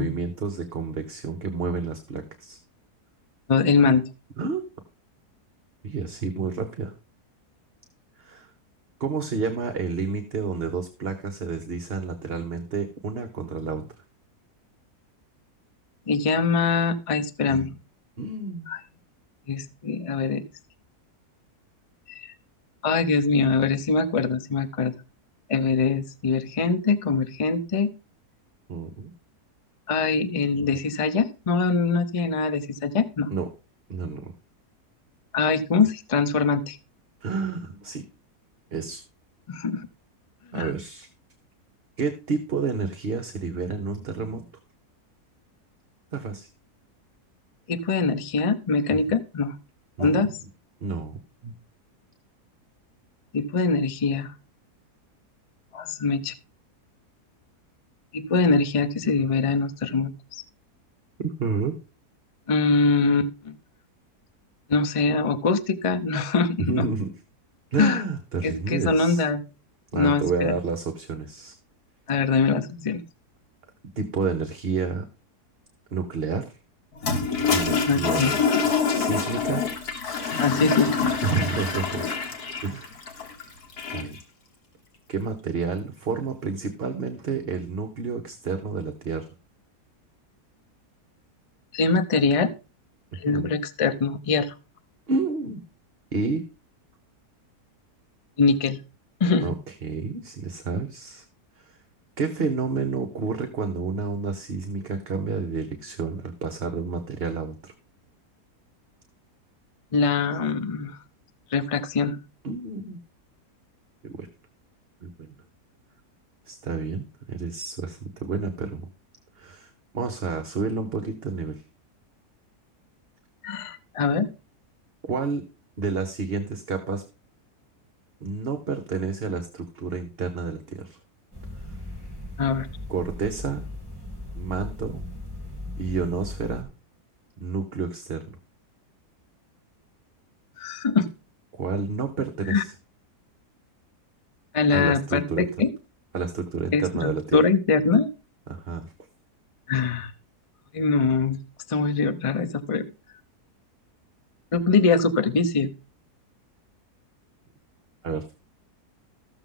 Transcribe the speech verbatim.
movimientos de convección que mueven las placas. No, el manto. Y así muy rápido. ¿Cómo se llama el límite donde dos placas se deslizan lateralmente una contra la otra? Se llama... Ay, espérame. Mm. Este, a ver, este. Ay, Dios mío, a ver, sí me acuerdo, sí me acuerdo. A ver, es divergente, convergente. Uh-huh. Ay, ¿el de cizalla? No, no tiene nada de cizalla, ¿no? No, no, no. Ay, ¿cómo se dice? Transformante. Sí, eso. A ver, ¿qué tipo de energía se libera en un terremoto? Está fácil. ¿Tipo de energía? ¿Mecánica? No. ¿Ondas? No. ¿Tipo de energía? Oh, se me echa. ¿Tipo de energía que se libera en los terremotos? Uh-huh. Mm, no sé, acústica. No, no. ¿Qué, ¿Qué son ondas? Ah, no, te voy espera. a dar las opciones. A ver, dame las opciones. Tipo de energía nuclear. Sísmica. Ah, sí, sí. ¿Qué material forma principalmente el núcleo externo de la Tierra? ¿Qué material? El núcleo externo, hierro. ¿Y? Níquel. Ok, si le sabes. ¿Qué fenómeno ocurre cuando una onda sísmica cambia de dirección al pasar de un material a otro? La um, refracción. Muy bueno, muy bueno. Está bien, eres bastante buena, pero vamos a subirlo un poquito de nivel. A ver. ¿Cuál de las siguientes capas no pertenece a la estructura interna de la Tierra? A ver. Corteza, manto, ionosfera, núcleo externo. ¿Cuál no pertenece? ¿A la, a la parte qué? A la estructura interna de la Tierra. ¿Estructura interna? Ajá. Ay, no, está muy rara esa prueba. Yo diría superficie. A ver.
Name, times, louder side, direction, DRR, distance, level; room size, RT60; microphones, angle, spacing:
voice 1, 0.0-2.6 4.4-4.6 5.8-6.9 8.2-8.5 9.0-13.9 18.2-18.7 28.7-29.1 33.3-33.5 33.9-34.3 37.2-38.0 38.7-39.0 40.5-41.1 42.0-44.4 46.1-46.5 50.0-50.3 50.8-51.5 61.2-61.8 66.6-67.1 67.7-69.2 69.9-71.5 74.0-75.1 75.9-76.6 77.5-78.5 78.9-79.7 81.2-82.1 82.6-82.9 83.9-84.2 85.1-89.3 93.2-93.5 95.1-95.6 96.1-96.4 99.4-101.2 101.6-101.8 102.2-107.7 112.4-113.0 114.0-114.3 115.0-115.3 116.5-118.9 119.4-121.6 125.1-125.4 125.8-127.0 128.2-131.0 132.9-133.7 134.3-135.0 135.8-136.7 137.4-138.4 141.5-142.7 144.7-145.4 146.1-147.4 148.5-148.8 158.0-158.3, right 4 dB, 45° right, 7 dB, 1.1 m, -30 dB
voice 2, 3.5-4.0 16.1-17.7 18.7-18.8 19.5-20.4 22.1-22.3 22.8-24.9 25.5-27.9 29.9-33.3 35.3-36.8 39.5-39.9 40.5-40.7 47.7-49.5 50.0-50.3 53.3-54.3 55.7-56.3 58.1-60.4 62.5-63.6 64.7-66.9 67.8-68.0 68.4-69.4 69.9-70.5 72.1-73.0 77.9-78.3 80.4-81.0 91.7-92.5 93.1-94.5 98.4-98.8 99.2-99.5 109.9-111.0 111.5-112.2 123.4-124.3 132.4-132.7 140.6-141.1 142.5-142.6 144.5-145.7 146.7-148.1 149.7-150.1 150.7-151.4 151.7-152.8 154.5-155.7, left 4 dB, 45° left, 10 dB, 0.4 m, -23 dB
Toilet flush, 77.0-84.2, left 5 dB, 70° left, 2.4 m, -26 dB
sound 1, 131.3-136.6, left 1 dB, 15° right, 2.6 m, -37 dB
14.0 x 7.0 x 3.8 m, 0.31 s
omnidirectional pair, 1.7 m